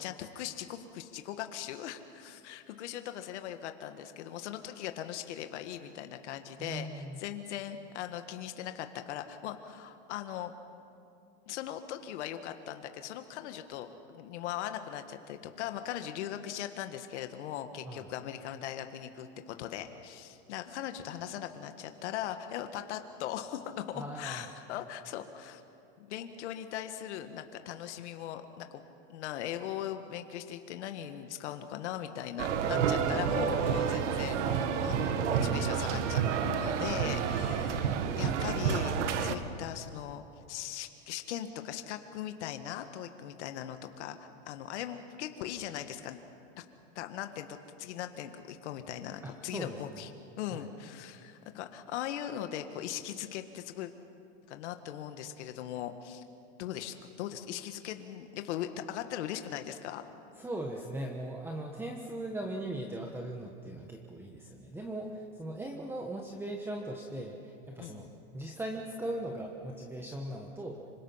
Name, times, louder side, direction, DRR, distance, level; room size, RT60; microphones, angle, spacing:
voice 1, 0.0-10.5 11.5-13.9 14.1-25.6 26.0-28.8 29.1-40.2 40.5-46.2 46.6-46.7 46.9-50.1 50.4-53.9 54.5-56.2 56.6-60.0 67.8-68.1, left 11 dB, 75° left, 7 dB, 1.6 m, -39 dB
voice 2, 6.6-7.2 17.8-18.1 23.9-24.5 32.7-33.4 49.2-50.0 50.5-50.6 60.4-68.1 68.3-70.8, right 1 dB, 5° right, 1 dB, 1.3 m, -39 dB
sound 1, 32.4-39.4, right 7 dB, 90° right, 1.7 m, -29 dB
26.0 x 25.5 x 5.7 m, 2.6 s
supercardioid pair, 145°, 35 cm